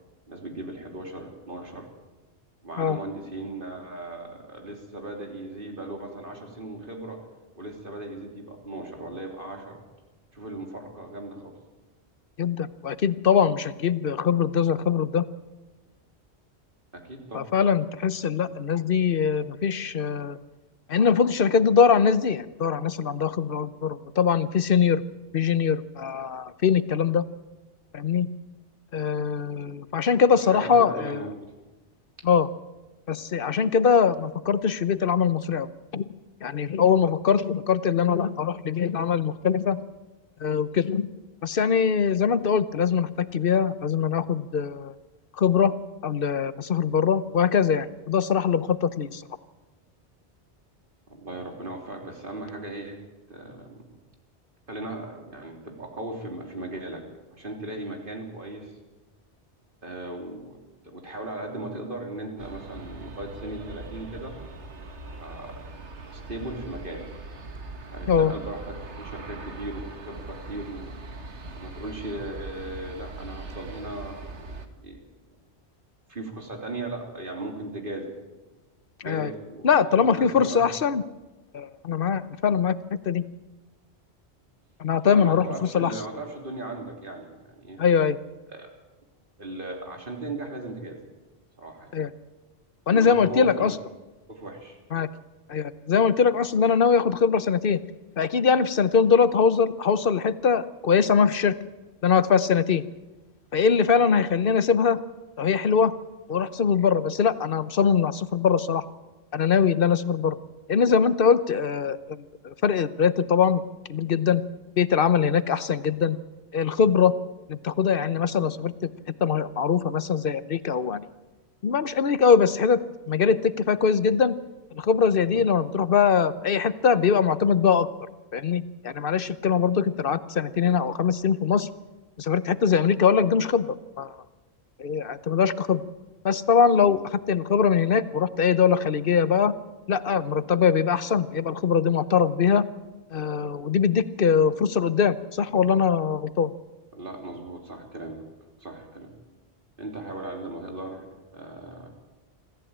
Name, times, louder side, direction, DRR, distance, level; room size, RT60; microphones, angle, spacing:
voice 1, 0.3-1.9 2.6-7.2 7.6-9.8 10.3-11.5 16.9-17.5 30.3-31.5 51.1-53.0 53.3-54.0 54.7-57.0 57.3-58.7 59.8-60.6 60.8-64.3 65.2-65.6 66.1-67.0 67.9-70.9 71.5-75.0 76.1-78.1 79.0-80.7 85.0-87.8 88.5-88.7 89.4-91.0 91.6-91.9 92.9-93.7 94.3-94.8 125.2-125.3 136.8-137.0 146.9-148.2 148.6-149.1 149.8-151.1 151.3-151.9, right 2 dB, 50° right, 2 dB, 3.5 m, -37 dB
voice 2, 12.4-15.2 17.3-20.4 20.9-25.0 25.3-27.2 27.9-28.3 28.9-31.2 32.2-32.5 33.1-35.7 35.9-36.1 36.4-39.8 40.4-41.1 41.4-44.9 45.4-45.7 46.0-49.2 68.1-68.3 79.0-79.3 79.6-81.0 81.5-82.8 83.1-83.2 84.8-85.9 87.8-88.2 91.9-92.1 92.9-93.7 94.9-95.1 95.5-97.8 98.2-101.5 102.0-102.8 103.5-105.0 105.4-105.9 106.3-108.8 109.3-110.4 110.7-113.6 113.9-114.4 114.8-116.2 116.5-117.1 117.5-118.9 119.2-121.1 121.6-122.8 123.1-124.3 124.7-127.9 128.3-131.7 132.2-134.1 134.8-135.8 136.2-139.5 139.9-142.7 143.1-146.5, left 6 dB, 55° left, 15 dB, 1.0 m, -22 dB
Aircraft, 62.4-74.7, right 2 dB, 85° right, 2.1 m, -41 dB
26.0 x 14.0 x 8.8 m, 1.2 s
omnidirectional pair, 1.1 m